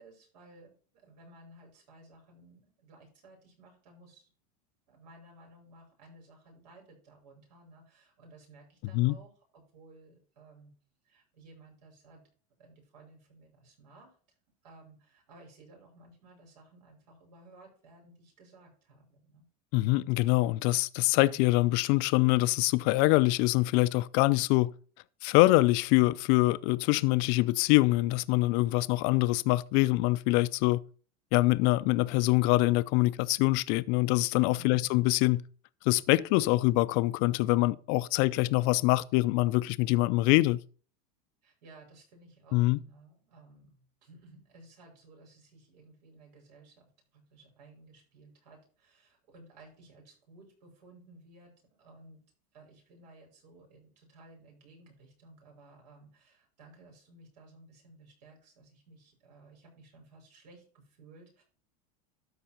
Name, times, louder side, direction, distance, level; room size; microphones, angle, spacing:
voice 1, 0.0-4.3 4.9-10.8 11.0-12.2 12.6-14.2 14.6-19.5 34.5-34.9 38.1-38.3 41.4-51.5 51.8-52.2 52.5-61.4, right 2 dB, 85° right, 5.6 m, -56 dB
voice 2, 19.7-24.7 25.2-30.8 31.3-35.4 35.8-40.6 42.5-42.8, left 20 dB, 50° left, 0.5 m, -24 dB
13.0 x 4.8 x 4.4 m
supercardioid pair, 145°, 20 cm